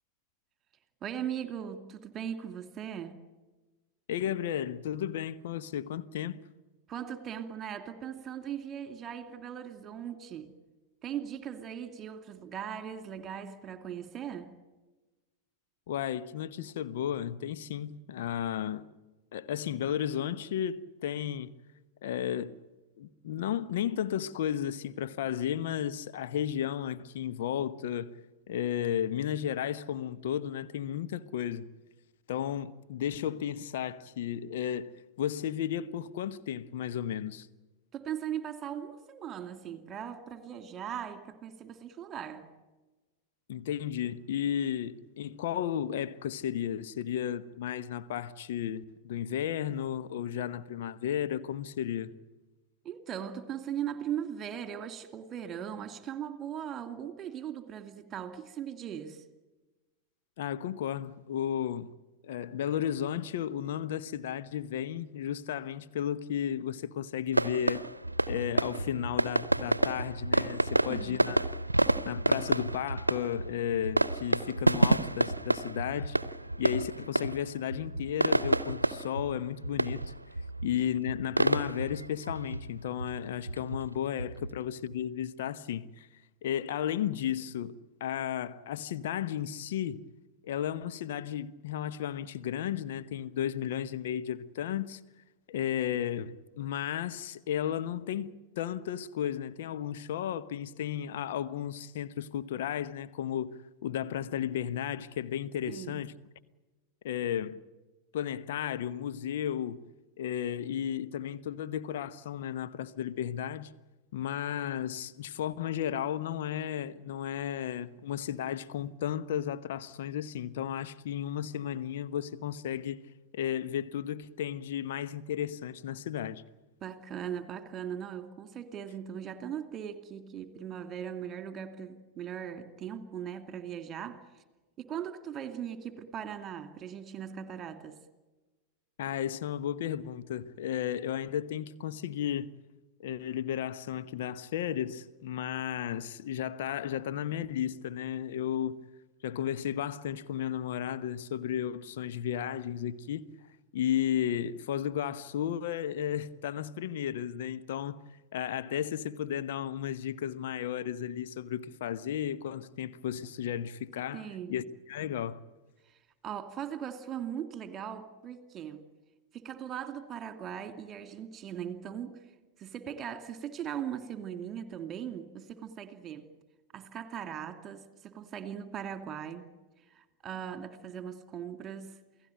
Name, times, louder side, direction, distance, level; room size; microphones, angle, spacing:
voice 1, 1.0-3.2 6.9-10.5 11.0-14.5 37.9-42.5 52.8-59.2 70.9-71.2 105.7-106.0 126.8-134.2 134.8-138.0 164.1-164.5 165.9-166.0 166.2-168.9 169.3-172.3 172.6-176.3 176.7-179.5 179.9-182.0, right 9 dB, 25° right, 2.5 m, -39 dB
voice 2, 4.1-6.4 15.9-18.9 19.3-21.5 22.0-22.6 23.0-28.1 28.5-31.6 32.3-34.9 35.2-37.5 43.5-52.2 60.4-61.9 62.2-67.9 68.3-71.5 72.0-76.2 76.6-80.0 80.6-86.1 86.4-87.7 88.0-90.0 90.4-95.0 95.5-106.1 107.0-107.6 108.1-109.8 110.2-113.7 114.1-123.0 123.3-126.4 139.0-142.5 143.0-148.8 149.2-153.3 153.7-158.0 158.3-165.4, left 10 dB, 55° left, 1.0 m, -34 dB
sound 1, 67.3-84.9, right 2 dB, 85° right, 0.7 m, -30 dB
28.5 x 18.0 x 9.1 m
figure-of-eight pair, 90°, 0 cm